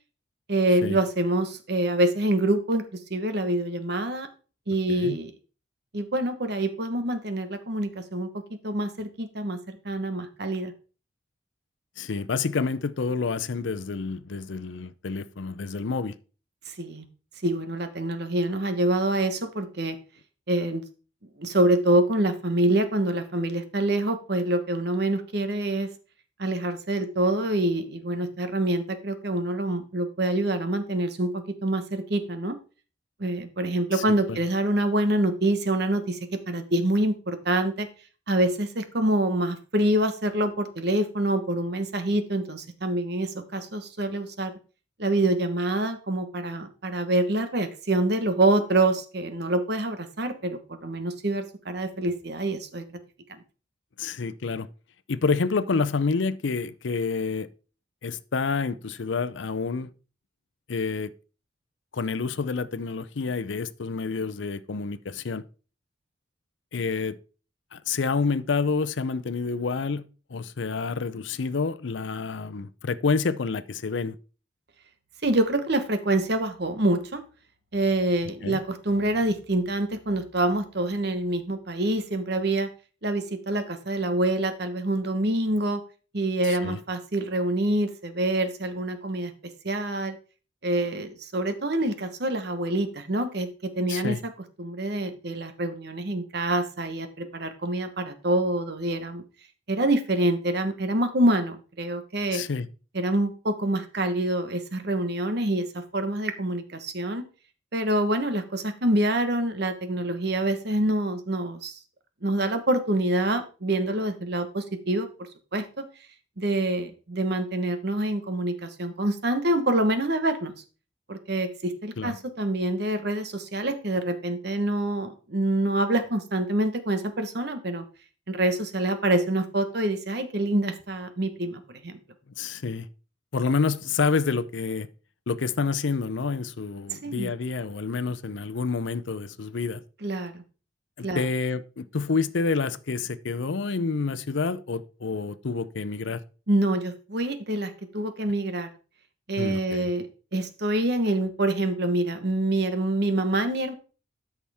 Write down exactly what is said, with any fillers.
Eh, lo Sí, hacemos, eh, a veces en grupo, inclusive la videollamada, okey. y y bueno, por ahí podemos mantener la comunicación un poquito más cerquita, más cercana, más cálida. Sí, básicamente todo lo hacen desde el desde el teléfono, desde el móvil. Sí, sí, bueno, la tecnología nos ha llevado a eso porque, eh, sobre todo con la familia, cuando la familia está lejos, pues lo que uno menos quiere es alejarse del todo y, y bueno, esta herramienta creo que uno lo, lo puede ayudar a mantenerse un poquito más cerquita, ¿no? Eh, por ejemplo, Sí, cuando pues, quieres dar una buena noticia, una noticia que para ti es muy importante, a veces es como más frío hacerlo por teléfono o por un mensajito, entonces también en esos casos suele usar la videollamada como para para ver la reacción de los otros, que no lo puedes abrazar, pero por lo menos sí ver su cara de felicidad y eso es gratificante. sí, claro. Y, por ejemplo, con la familia que que está en tu ciudad aún, eh, con el uso de la tecnología y de estos medios de comunicación, eh, ¿se ha aumentado, se ha mantenido igual o se ha reducido la mm, frecuencia con la que se ven? Sí, yo creo que la frecuencia bajó mucho. Eh, Okey, la costumbre era distinta antes cuando estábamos todos en el mismo país. Siempre había la visita a la casa de la abuela, tal vez un domingo, y era más sí, fácil reunirse, verse, alguna comida especial. Eh, sobre todo en el caso de las abuelitas, ¿no? Que, que tenían sí, esa costumbre de, de las reuniones en casa y a preparar comida para todos. Y era, era diferente, era, era más humano. Creo que sí, era un poco más cálido esas reuniones y esas formas de comunicación, pero bueno, las cosas cambiaron, la tecnología a veces nos nos nos da la oportunidad, viéndolo desde el lado positivo, por supuesto, de de mantenernos en comunicación constante o por lo menos de vernos, porque existe el claro. caso también de redes sociales que de repente no no hablas constantemente con esa persona, pero en redes sociales aparece una foto y dice: "Ay, qué linda está mi prima", por ejemplo. Sí, por lo menos sabes de lo que lo que están haciendo, ¿no? En su día a Sí, día, o al menos en algún momento de sus vidas. claro, claro. Te ¿Tú fuiste de las que se quedó en la ciudad o o tuvo que emigrar? No, yo fui de las que tuvo que emigrar. Mm, okey, Eh, estoy en el, por ejemplo, mira, mi, her- mi mamá y mi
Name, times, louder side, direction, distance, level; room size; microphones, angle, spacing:
voice 1, 0.5-4.3 4.7-5.3 5.9-10.7 16.7-17.1 17.4-20.0 20.5-20.8 21.4-25.9 26.4-32.6 33.2-37.9 38.3-44.5 45.0-52.8 53.3-53.4 75.2-77.2 77.7-82.7 83.0-85.8 86.1-89.3 89.6-90.2 90.6-94.3 94.6-99.2 99.7-102.4 102.9-107.2 107.7-111.8 112.2-115.1 115.5-115.8 116.4-120.5 121.1-127.8 128.3-132.0 137.0-137.3 140.0-140.4 141.0-141.2 146.5-148.7 149.3-150.1 150.3-153.7, right 1 dB, 60° right, 1.2 m, -26 dB
voice 2, 12.0-16.1 33.9-34.0 34.3-34.4 54.0-54.7 55.1-57.5 58.0-59.9 60.7-61.1 61.9-65.4 66.7-67.2 67.7-70.1 70.3-74.2 78.4-78.6 86.4-86.8 93.9-94.2 102.3-102.7 122.0-122.2 132.4-132.9 133.3-134.9 135.3-139.8 141.0-146.2 149.4-149.9, left 4 dB, 75° left, 0.6 m, -28 dB
13.0 x 5.8 x 3.5 m
head